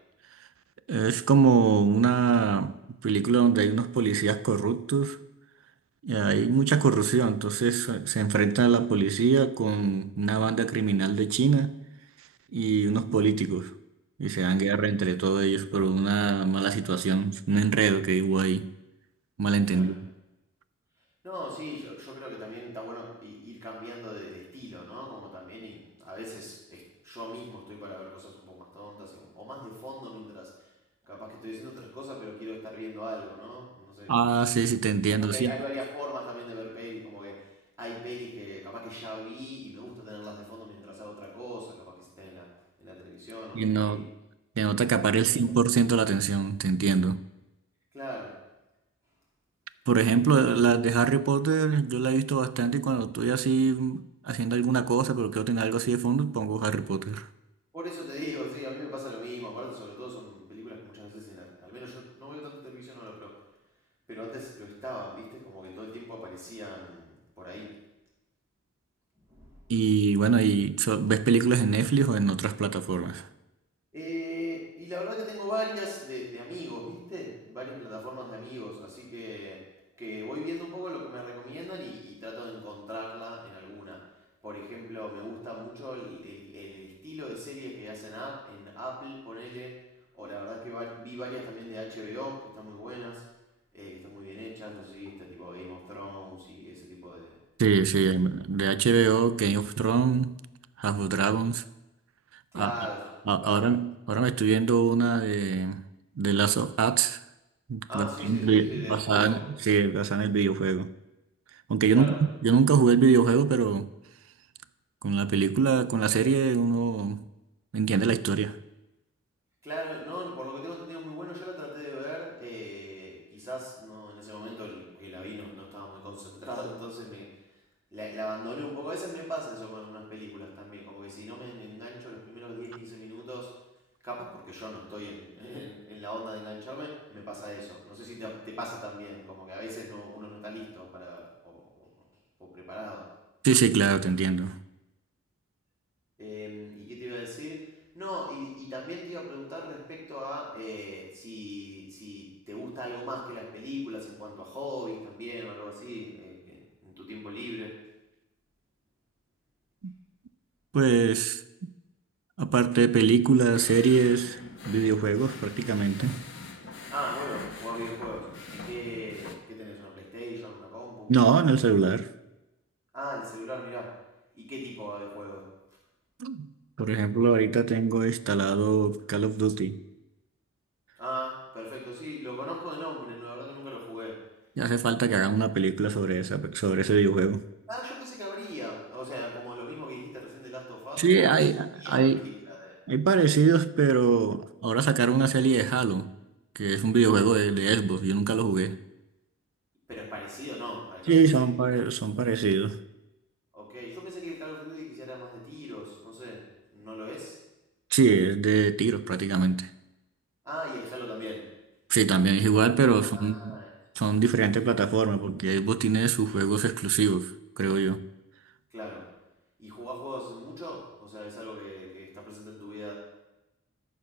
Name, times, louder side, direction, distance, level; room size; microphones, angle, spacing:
voice 1, 0.9-2.8 3.0-5.2 6.0-11.7 12.5-13.7 14.2-18.7 19.4-20.0 34.1-35.5 43.5-44.1 44.6-47.2 49.9-57.2 69.7-73.3 97.6-100.4 100.8-101.6 102.5-102.7 103.3-105.8 106.2-107.2 107.7-110.9 111.7-113.9 115.0-117.2 117.7-118.6 143.4-144.5 159.8-159.9 160.7-161.7 162.4-164.4 164.7-166.2 171.1-172.1 176.2-176.5 176.8-179.8 184.6-187.4 191.0-192.2 192.9-196.1 196.6-198.8 201.1-202.8 207.9-209.7 211.9-213.6 214.0-217.3 217.6-218.0, right 6 dB, 85° right, 0.4 m, -24 dB
voice 2, 14.5-14.8 19.7-19.9 21.2-30.7 31.0-34.1 35.2-37.5 37.8-42.5 42.8-44.0 47.9-48.3 57.7-63.4 64.1-67.7 69.3-69.6 73.9-79.6 80.0-84.0 84.4-89.8 90.1-93.2 93.7-97.4 98.0-98.1 102.5-103.7 107.9-109.4 111.9-112.2 119.6-127.6 127.9-133.5 134.0-141.6 142.4-143.1 146.2-157.8 166.9-171.1 172.9-173.9 174.3-175.5 181.0-184.2 187.7-191.5 191.8-192.7 199.9-201.5 203.5-206.4 206.7-207.4 210.4-211.5 213.0-213.7 218.7-219.1 219.6-222.9, equal, 15° right, 2.6 m, -39 dB
sound 1, 163.5-169.3, left 4 dB, 60° left, 1.0 m, -43 dB
13.5 x 4.9 x 6.0 m
head